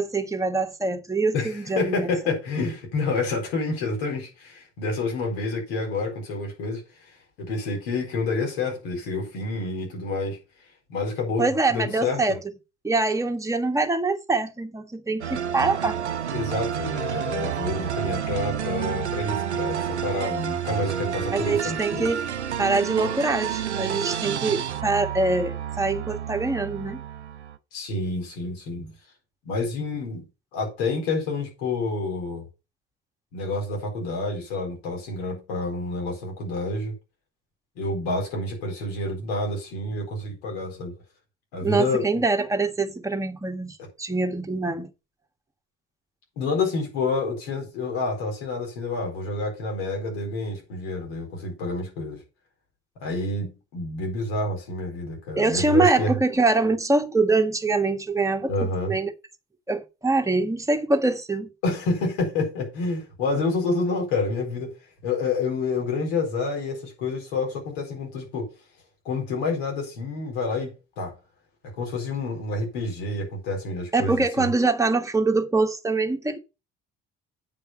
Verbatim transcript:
eu sei que vai dar certo. E o fim de ano mesmo? Não, exatamente, exatamente. Dessa última vez aqui agora, aconteceu algumas coisas. Eu pensei que, que não daria certo, pensei que seria o fim e tudo mais. Mas acabou Pois é, mas dando deu certo. certo. E aí um dia não vai dar mais certo, então você tem que parar. Exato. É pra, pra, pra isso, pra separar, ficar mais tempo. A gente tem que parar de loucuragem. A gente tem que pa- é, sair enquanto tá ganhando, né? Sim, sim, sim. Mas em, até em questão, tipo, negócio da faculdade, sei lá, não tava sem grana pra pagar um negócio da faculdade. Eu basicamente apareceu o dinheiro do nada, assim, e eu consegui pagar, sabe? A Nossa, vida. quem dera aparecesse pra mim coisa de dinheiro do nada. Do nada assim, tipo, eu eu tinha. Eu, ah, tava sem nada assim, eu, ah, vou jogar aqui na Mega, daí eu ganhei, tipo, dinheiro, daí eu consegui pagar minhas coisas. Aí, bem bizarro assim minha vida, cara. Eu Mas tinha uma parece que é. época que eu era muito sortuda. Antigamente eu ganhava tudo Aham. também. Depois eu parei, não sei o que aconteceu. Mas eu não sou sortudo, não, cara. Minha vida. É, é, é um é um grande azar e essas coisas só, só acontecem quando tu, tipo, quando não tem mais nada assim, vai lá e tá. É como se fosse um, um R P G e acontecem as É coisas porque assim. quando já tá no fundo do poço também não tem.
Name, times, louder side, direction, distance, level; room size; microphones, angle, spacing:
voice 1, 0.0-2.1 11.4-12.4 12.8-16.0 21.3-22.2 22.6-27.0 41.6-44.9 55.4-59.1 59.7-61.5 73.9-76.4, right 3 dB, 10° right, 1.5 m, -24 dB
voice 2, 1.3-6.8 7.4-10.4 10.9-12.2 16.3-22.0 27.7-28.9 29.4-30.2 30.5-32.5 33.3-36.9 37.8-40.9 41.5-42.2 46.4-52.2 53.0-56.1 58.5-58.9 61.6-64.7 65.0-68.5 69.0-71.1 71.8-74.5, left 3 dB, 70° left, 4.3 m, -28 dB
sound 1, 15.2-27.6, right 9 dB, 90° right, 0.5 m, -30 dB
8.7 x 5.4 x 5.5 m
figure-of-eight pair, 50°, 33 cm